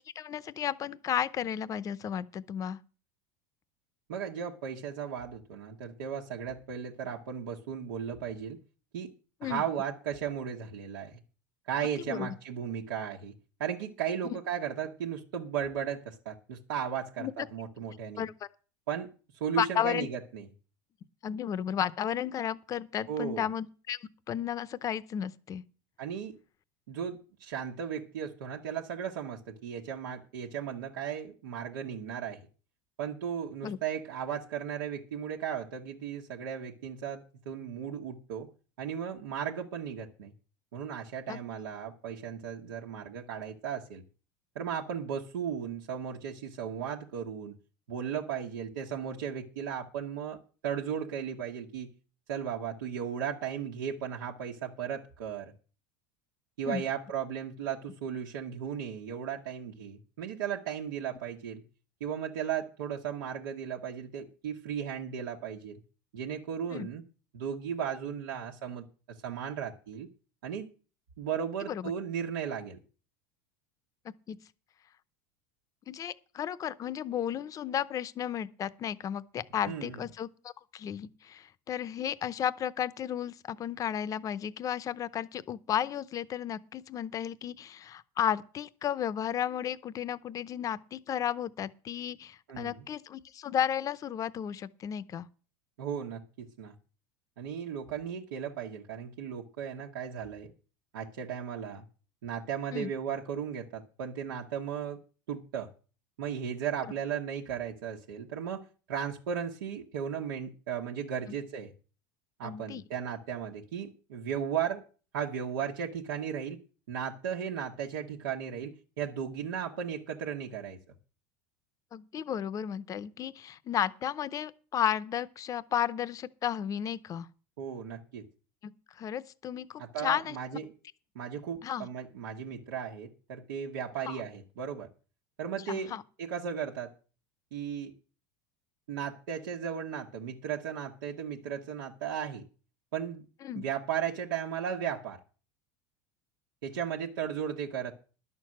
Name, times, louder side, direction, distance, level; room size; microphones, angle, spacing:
voice 1, 0.0-2.8 9.4-9.6 12.1-12.3 14.2-14.4 17.2-17.3 18.2-18.3 19.6-20.1 21.2-24.0 24.3-25.6 33.6-33.8 41.3-41.4 56.7-56.8 66.7-66.9 71.7-71.9 74.3-74.4 75.9-80.3 80.7-95.3 102.7-102.9 112.4-112.8 121.9-127.3 128.6-128.7 129.0-130.4 131.6-131.9 134.1-134.2 135.7-136.0 143.4-143.6, left 9 dB, 30° left, 0.7 m, -33 dB
voice 2, 4.1-8.6 8.9-9.1 9.4-11.2 11.7-13.3 13.6-18.2 18.9-19.1 19.4-20.5 23.1-23.5 26.0-26.3 26.9-32.4 33.0-38.5 38.8-40.3 40.7-44.0 44.5-47.6 47.9-51.9 52.3-55.5 56.6-61.6 62.0-65.8 66.1-67.0 67.3-68.9 69.2-70.1 70.4-70.7 71.2-72.8 79.6-80.0 92.5-92.8 95.8-96.7 97.4-100.5 100.9-101.8 102.2-105.0 105.3-105.7 106.2-111.7 112.4-114.8 115.1-116.6 116.9-120.8 127.6-128.3 129.8-130.7 131.1-134.9 135.4-136.9 137.5-137.9 138.9-142.5 142.9-143.2 143.5-145.2 146.6-147.9, right 8 dB, 90° right, 1.4 m, -36 dB
11.0 x 6.7 x 7.6 m
supercardioid pair, 120°, 11 cm